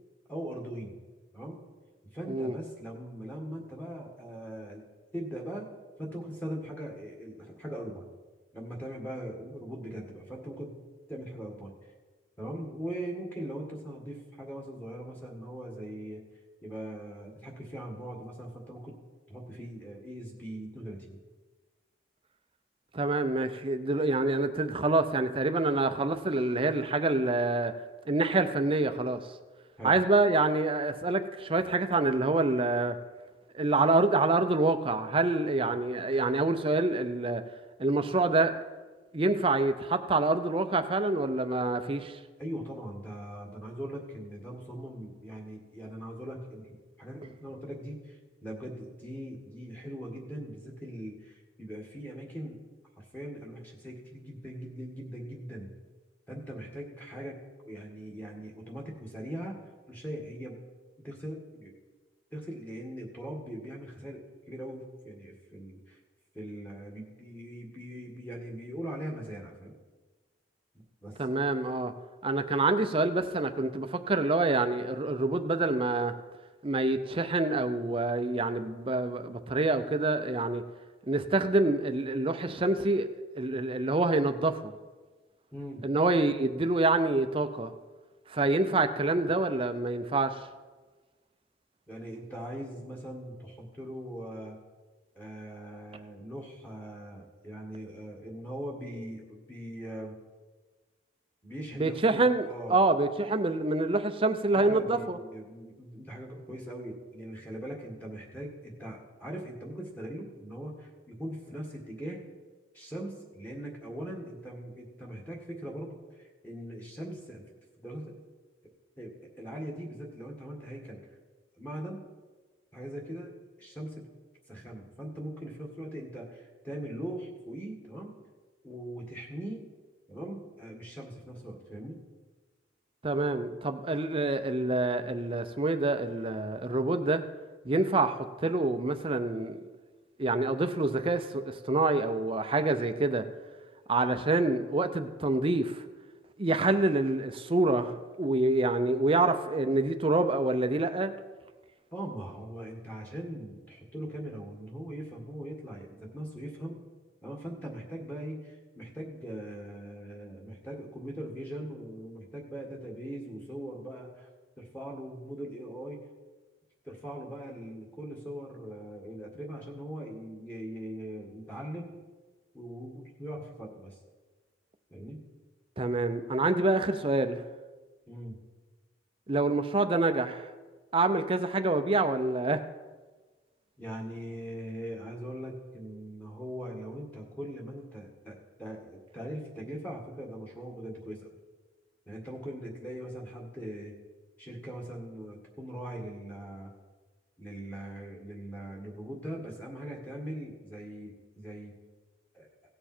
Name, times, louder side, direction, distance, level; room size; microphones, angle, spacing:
voice 1, 0.3-1.0 1.3-1.6 2.1-4.8 5.1-5.7 6.0-8.1 8.5-10.8 11.1-11.7 12.4-16.2 16.6-19.0 19.3-21.2 29.8-30.0 35.6-35.7 42.4-46.7 47.0-52.6 53.0-55.7 56.3-57.4 57.6-59.6 59.9-60.6 61.0-61.7 62.3-66.0 66.3-69.7 70.7-71.2 85.5-85.8 91.9-94.6 95.1-100.1 101.4-102.8 104.5-112.2 112.7-117.4 117.8-118.1 119.0-121.0 121.6-122.0 122.7-123.3 123.6-124.1 124.5-128.1 128.6-129.7 130.1-132.0 151.9-156.8 157.2-164.3 164.6-166.0 166.8-171.9 172.5-174.0 174.9-175.2 178.1-178.4 183.8-191.3 192.1-193.9 194.4-196.7 197.4-201.7 202.3-202.5, right 1 dB, 10° left, 1.8 m, -41 dB
voice 2, 22.9-27.7 28.1-29.3 29.8-32.9 33.5-37.4 37.8-38.6 39.1-42.2 71.2-71.9 72.2-76.1 76.6-80.6 81.1-83.1 83.4-84.7 85.8-87.7 88.3-90.5 101.8-105.2 133.0-137.2 137.6-139.6 140.2-143.2 143.9-145.8 146.4-151.1 175.8-177.4 179.3-180.5 180.9-182.6, right 2 dB, 30° right, 0.6 m, -27 dB
17.0 x 7.1 x 4.4 m
head